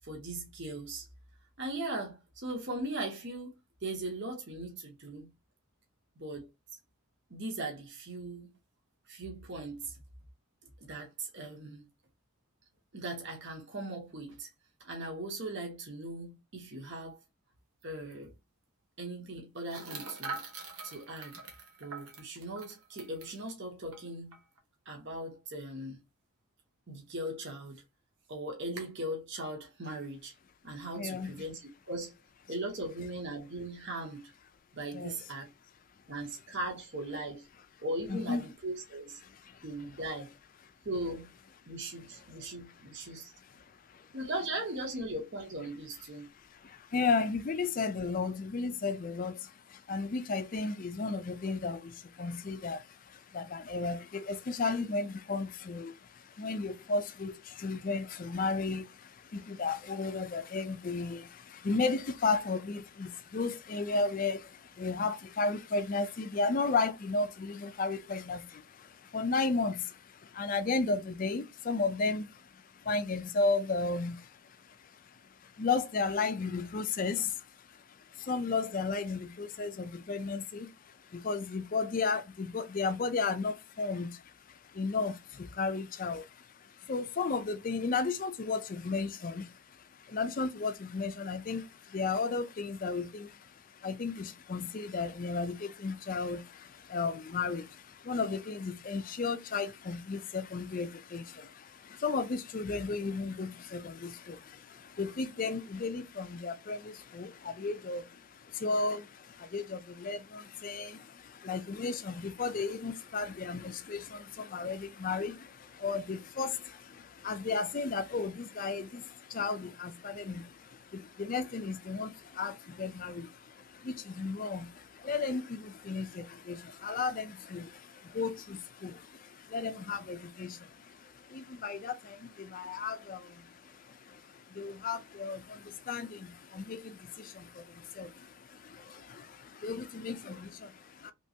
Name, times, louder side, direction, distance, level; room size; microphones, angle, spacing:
voice 1, 0.0-1.1 1.6-3.5 3.8-5.3 6.2-6.5 7.3-8.5 9.1-10.0 10.8-11.9 12.9-14.5 14.8-17.2 17.8-18.3 19.0-20.4 20.8-21.4 21.8-24.3 24.9-26.0 26.9-27.8 28.3-30.3 30.6-32.1 32.5-34.3 34.7-35.5 36.1-37.5 37.8-39.2 39.6-40.3 40.8-41.3 41.7-43.3 44.1-46.3, right 1 dB, 50° right, 0.9 m, -39 dB
sound 1, 17.8-17.9 18.1-18.3 19.7-23.3 23.9-24.0 24.3-24.6, right 4 dB, 85° right, 1.1 m, -43 dB
voice 2, 31.0-31.3 34.9-35.2 38.1-38.4 39.5-39.6 43.9-44.1 46.6-141.1, left 4 dB, 40° left, 0.4 m, -34 dB
3.3 x 3.0 x 2.7 m
head